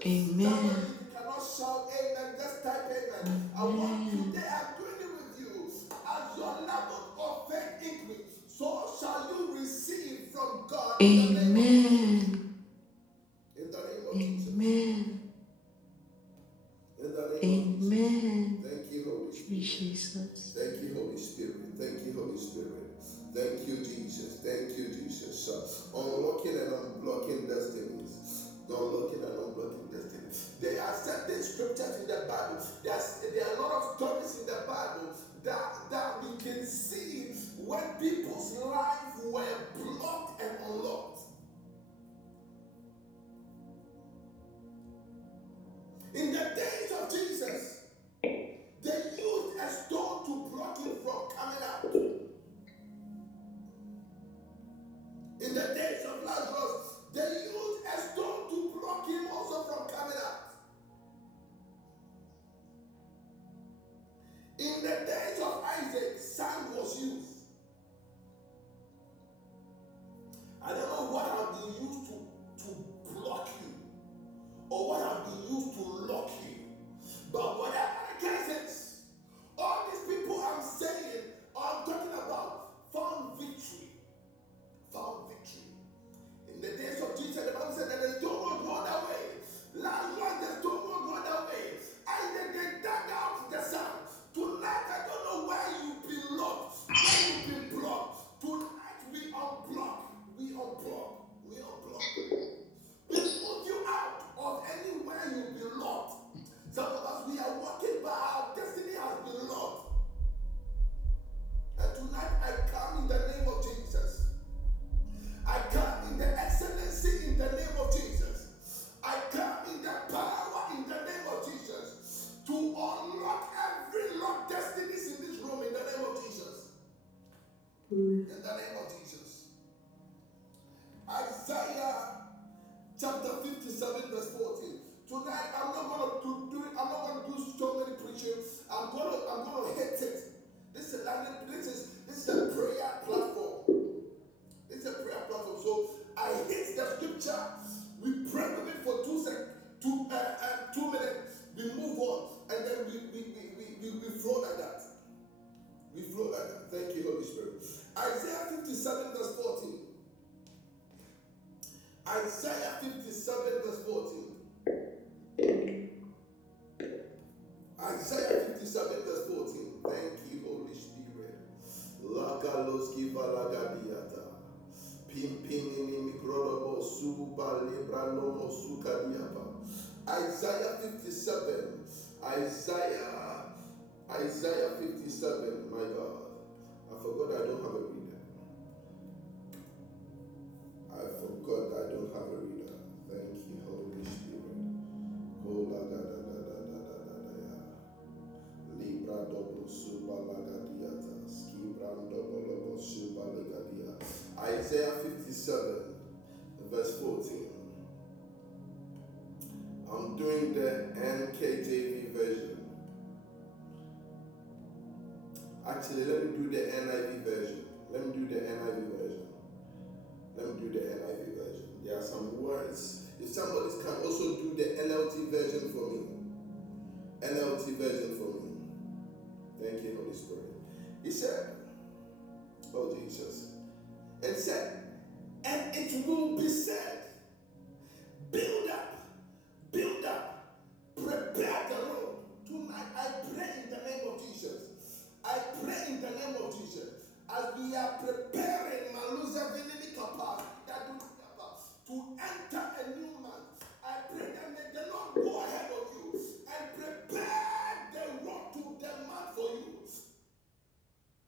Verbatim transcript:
Amen. You cannot shout amen. Just type amen. I want today I'm doing it with you. As your level of faith increase, so shall you receive from God. Amen. In the name of Jesus. Amen. In the name Amen. of Jesus. Thank you, Holy Spirit. Jesus. Thank you, Holy Spirit. Thank you, Holy Spirit. Thank you, Jesus. Thank you, Jesus. Uh, unlocking and unblocking destinies. Unlocking and unblocking destinies. There are certain scriptures in the Bible. There's, there are a lot of stories in the Bible that, that we can see when people's lives were blocked and unlocked. In the days of Jesus, they used a stone to block him from coming out. In the days of Lazarus, they used a stone to block him also from coming out. In the days of Isaac, sand was used. I don't know what have been used to, to block you, or what have been used to lock you. But whatever the case is, all these people I'm saying, or I'm talking about, found victory. Found victory. In the days of Jesus, the Bible said that the stone was rolled away. Lazarus, the stone was rolled away. And they dug out the sand. Tonight, I don't know where you've been locked, where you've been blocked. Tonight, we unblock. We unblock. We unblock. We move you out of anywhere you've been locked. Some of us, we are walking, but our destiny has been locked. And tonight, I come in the name of Jesus. I come in the excellency in the name of Jesus. I come in the power in the name of Jesus to unlock every locked destinies in this room in the name of Jesus. In the name of Jesus. Isaiah chapter fifty-seven verse fourteen. Tonight I'm not going to do it. I'm not going to do so many preaching. I'm going to I'm going to hit it. This is this is this is a prayer platform. It's a prayer platform. So I hit the scripture. We pray with it for two seconds, two uh, uh, two minutes. We move on, and then we we, we, we, we flow like that. We flow like that. Thank you, Holy Spirit. Isaiah fifty-seven verse fourteen. Isaiah fifty-seven verse fourteen. Isaiah fifty-seven verse fourteen. Thank you, Holy Spirit. Lakaloski valagadiata. Pimpinini mikrodobo suba libranomo sukadiapa. Isaiah fifty-seven. Isaiah. Isaiah fifty-seven. My God. I forgot I don't have a reader. I forgot I don't have a reader. Thank you, Holy Spirit. Oh, la da da da da da da da da ya. Libra double suba lagadiata. Skibran double suba lagadia. Isaiah fifty-seven, verse fourteen. I'm doing the N K J V version. Actually, let me do the N I V version. Let me do the N I V version. Let me do the N I V version. There are some words. If somebody can also do the N L T version for me. N L T version for me. Thank you, Holy Spirit. He said, oh Jesus. And said, and it will be said, build up, build up, prepare the road. Tonight, I pray in the name of Jesus. I pray in the name of Jesus. As we are preparing Maluza Vinini Kappa, to enter a new month, I pray that may the Lord go ahead of you and prepare the road to the month for you.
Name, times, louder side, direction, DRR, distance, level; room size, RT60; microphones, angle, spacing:
voice 1, 0.0-0.9 3.2-4.4 11.0-12.4 14.1-15.2 17.4-18.6 19.5-20.5, left 2 dB, 10° left, 2 dB, 0.5 m, -27 dB
voice 2, 1.3-3.2 3.5-5.1 5.5-5.6 6.0-7.9 8.6-11.6 13.7-14.1 17.0-17.6 18.6-19.2 20.6-21.1 21.4-21.5 21.8-22.3 22.5-22.6 23.3-24.0 24.4-25.1 25.3-25.6 25.9-27.9 28.7-29.6 29.9-30.0 30.6-31.4 31.8-32.4 32.8-33.0 33.3-34.1 34.5-35.1 35.4-36.6 36.9-37.3 37.6-40.9 46.1-47.5 48.8-50.7 51.0-51.8 55.4-56.7 57.1-60.3 64.6-66.1 66.4-67.1 70.6-71.9 72.7-72.8 73.2-73.4 74.7-76.2 77.3-78.6 79.6-81.2 81.6-82.5 82.9-83.1 84.9-85.1 86.8-87.7 88.0-89.2 89.7-91.7 92.1-93.9 94.4-96.5 97.0-98.0 98.4-98.5 99.3-99.9 100.4-101.0 103.1-104.1 104.4-106.0 106.8-109.7 112.0-113.5 115.5-118.0 119.0-121.4 121.7-121.8 122.5-124.6 124.9-126.1 128.4-128.7 131.1-131.2 131.5-132.0 133.0-133.5 133.8-134.5 135.1-137.7 138.2-138.3 138.7-139.9 141.0-141.2 141.5-141.7 142.3-143.5 145.0-145.8 146.2-146.9 147.2-147.4 148.0-148.5 148.8-149.3 149.8-151.1 151.6-152.1 152.5-153.0 153.8-154.7 156.1-156.4 156.7-157.4 158.0-158.4 158.8-159.5 162.1-162.7 163.3-164.0 167.8-168.3 168.7-170.1 170.4-170.6 172.0-173.9 175.1-178.5 178.8-179.2 180.1-180.7 181.3-181.6 182.2-183.3 184.1-186.1 187.2-187.8 190.9-192.4 193.1-193.3 193.7-193.9 194.5-194.8 195.4-196.0 196.5-196.6 198.8-199.4 199.9-200.9 201.5-203.4 203.7-203.8 204.4-204.9 205.3-205.8 206.7-207.4 209.4-209.5 209.9-212.5 215.6-217.4 217.9-219.0 220.4-221.5 221.8-222.6 223.3-226.0 227.2-228.4 229.6-230.1 231.0-231.4 232.7-232.9 233.2-233.3 234.2-234.6 235.4-236.9 238.3-238.8 239.7-240.2 241.0-242.0 242.5-243.1 243.3-243.5 243.9-244.0 245.2-246.4 247.3-249.4 250.0-250.4 250.7-250.8 251.9-252.6 253.8-254.0 254.9-255.8 256.5-258.4 258.8-259.5, right 2 dB, 60° right, -2 dB, 0.9 m, -36 dB
voice 3, 96.9-97.3 102.2-102.3 103.2-103.4 127.9-128.2 165.4-165.9 255.2-255.3, left 2 dB, 90° left, 0 dB, 0.5 m, -28 dB
sound 1, 109.9-118.3, right 2 dB, 45° right, 0.4 m, -32 dB
2.7 x 2.4 x 2.3 m, 0.91 s
supercardioid pair, 65°, 13 cm